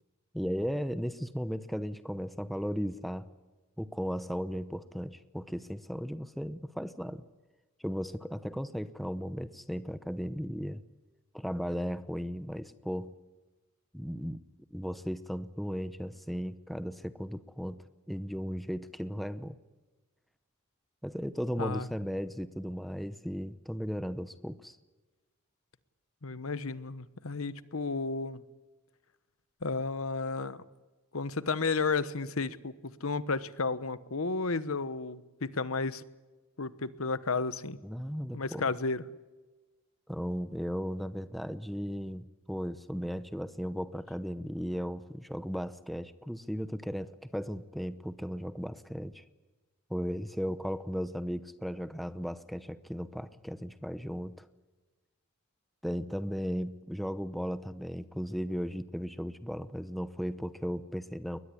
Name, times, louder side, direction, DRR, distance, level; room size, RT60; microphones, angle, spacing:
voice 1, 0.3-3.3 3.8-7.2 7.8-10.8 11.3-13.1 13.9-14.4 14.7-19.6 21.0-24.8 37.8-38.7 40.1-49.2 49.9-54.5 55.8-61.4, equal, ahead, 13 dB, 0.8 m, -36 dB
voice 2, 26.2-28.4 29.6-30.6 31.1-36.0 36.6-37.8 38.3-39.0, left 4 dB, 75° left, 15 dB, 1.1 m, -32 dB
21.5 x 20.5 x 9.9 m, 1.2 s
head